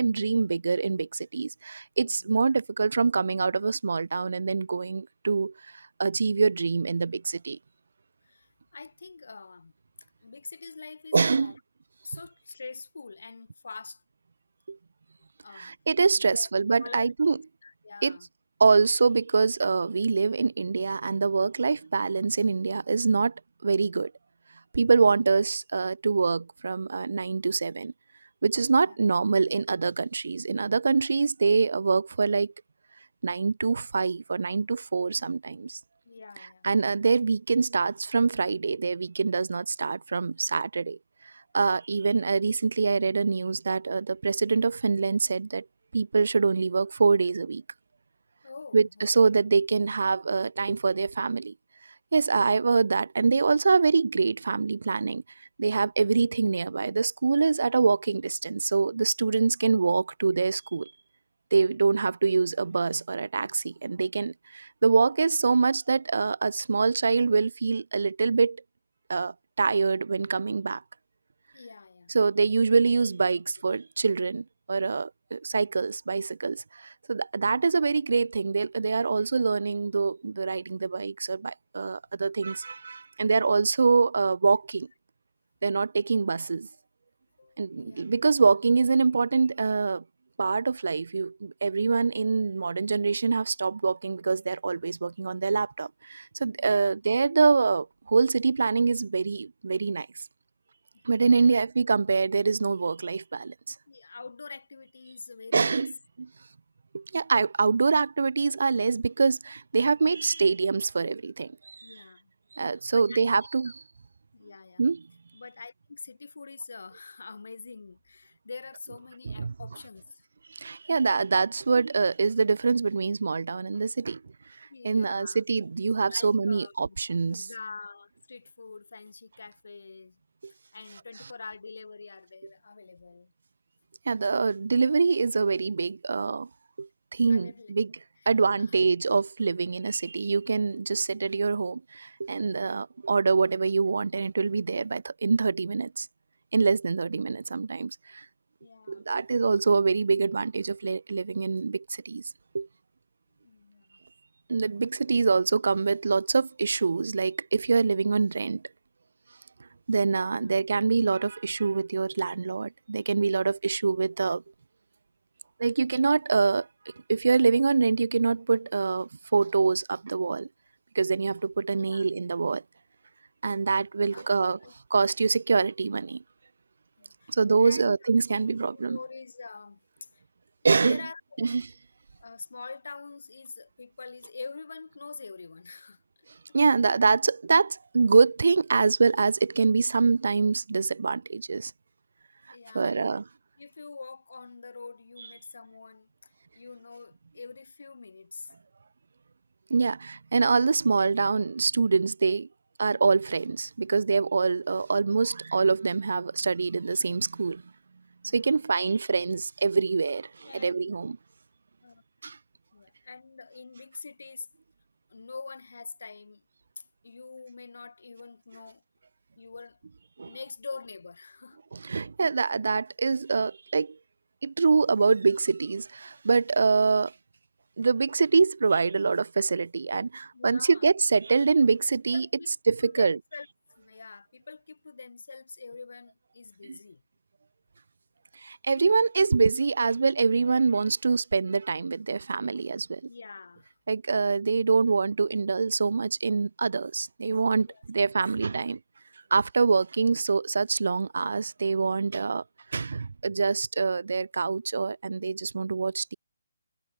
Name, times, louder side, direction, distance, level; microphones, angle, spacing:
voice 1, 0.0-7.6 11.1-11.5 14.7-14.8 15.6-17.4 18.0-18.2 18.6-23.3 23.6-24.1 24.7-27.9 28.4-32.5 33.2-35.8 36.6-41.0 41.5-45.6 45.9-47.6 48.7-51.5 52.1-55.2 55.6-60.9 61.5-68.6 69.1-70.8 72.1-84.9 85.6-86.7 87.6-90.0 90.4-100.1 101.0-103.7 105.5-105.9 106.2-106.3 106.9-111.9 112.5-113.7 114.8-115.0 119.3-119.5 120.5-124.2 124.8-127.4 134.1-136.5 136.8-137.9 138.3-146.1 146.5-148.2 148.9-152.2 152.5-152.7 154.5-158.6 159.9-164.4 165.6-166.7 167.1-170.5 170.9-172.6 173.4-174.6 174.9-176.2 177.3-179.0 180.6-181.0 181.4-181.6 186.5-191.7 192.7-193.2 199.7-202.5 202.8-207.6 208.2-211.2 212.2-212.4 220.2-220.3 221.7-224.0 224.4-227.1 227.8-232.3 232.7-233.2 236.7-236.8 238.4-243.0 243.9-248.8 249.3-252.4 252.7-256.1, right 4 dB, 70° right, 1.1 m, -25 dB
voice 2, 2.0-2.6 8.2-9.7 10.2-11.6 12.0-14.0 15.4-15.8 16.1-16.5 16.8-18.3 28.7-29.0 31.0-31.1 36.0-36.7 48.4-49.0 71.5-72.1 73.3-73.4 75.5-75.7 87.4-88.1 96.6-96.9 101.4-101.6 103.9-105.8 111.8-112.3 112.7-113.3 113.6-113.7 114.3-114.9 115.3-120.2 124.7-125.4 126.0-127.0 127.3-130.2 130.7-133.3 137.3-137.7 138.2-138.8 148.6-149.1 153.4-154.0 160.2-160.5 171.7-172.1 174.1-174.7 177.0-180.2 180.7-181.6 182.1-186.3 192.5-193.2 193.6-198.5 208.2-208.6 210.4-210.8 211.8-212.0 212.7-214.5 215.1-216.4 216.8-218.8 219.4-219.8 220.2-221.6 230.3-230.9 232.1-232.5 232.8-233.5 233.8-237.0 238.8-239.0 243.1-243.7 247.7-247.8, left 4 dB, 80° left, 2.8 m, -45 dB
hypercardioid pair, 170°, 0 cm